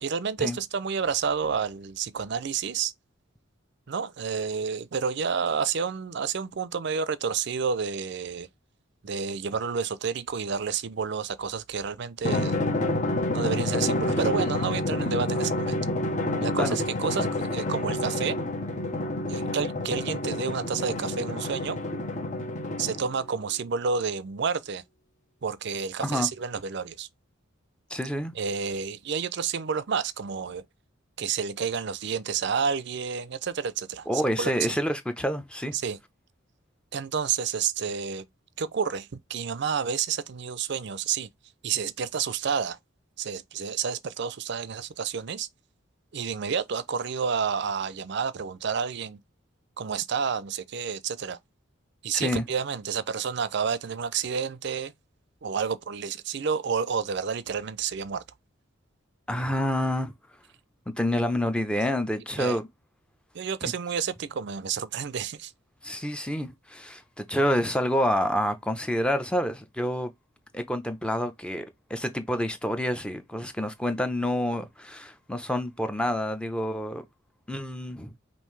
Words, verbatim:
Y realmente esto Sí, está muy abrazado al psicoanálisis, ¿no? Eh, pero ya hacia un, hacia un punto medio retorcido de, de llevarlo a lo esotérico y darle símbolos a cosas que realmente no deberían ser símbolos. Pero bueno, no voy a entrar en debate en ese momento. La cosa es claro. que cosas co- eh, como el café, eh, que, al- que alguien te dé una taza de café en un sueño, se toma como símbolo de muerte, porque el café se Ajá. sirve en los velorios. Sí, sí. Eh, y hay otros símbolos más, como eh, que se le caigan los dientes a alguien, etcétera, etcétera. Oh, Símbolos ese, ese así. lo he escuchado, sí. Sí. Entonces, este, ¿qué ocurre? Que mi mamá a veces ha tenido sueños así y se despierta asustada. Se, se- se ha despertado asustada en esas ocasiones y de inmediato ha corrido a, a llamar a preguntar a alguien cómo está, no sé qué, etcétera. Y si Sí. efectivamente esa persona acaba de tener un accidente o algo por el estilo, o, o de verdad literalmente se había muerto. Ah, no tenía la menor idea. De Y, eh, hecho, yo, yo que soy muy escéptico me, me sorprende. sí, sí. De hecho, es algo a, a considerar, ¿sabes? Yo he contemplado que este tipo de historias y cosas que nos cuentan no, no son por nada. Digo, mm,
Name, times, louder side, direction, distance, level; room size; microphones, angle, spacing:
voice 1, 0.0-2.9 3.9-8.5 9.0-12.6 13.3-15.8 16.4-18.4 19.3-21.8 22.8-24.8 25.4-27.1 28.4-30.6 31.2-34.8 35.7-36.0 36.9-38.3 38.6-41.3 41.6-42.8 43.2-45.5 46.1-49.2 49.8-51.4 52.0-54.9 55.4-58.2 62.4-62.6 63.3-65.5, right 6 dB, 60° right, 0.5 m, -30 dB
Drum, 12.2-23.2, left 1 dB, 40° left, 0.9 m, -28 dB
voice 2, 27.9-28.3 34.1-35.7 52.1-52.4 59.3-60.1 61.0-62.7 63.6-63.7 65.8-70.1 70.5-77.0 77.5-78.1, equal, 5° left, 0.6 m, -28 dB
5.4 x 2.6 x 3.1 m
head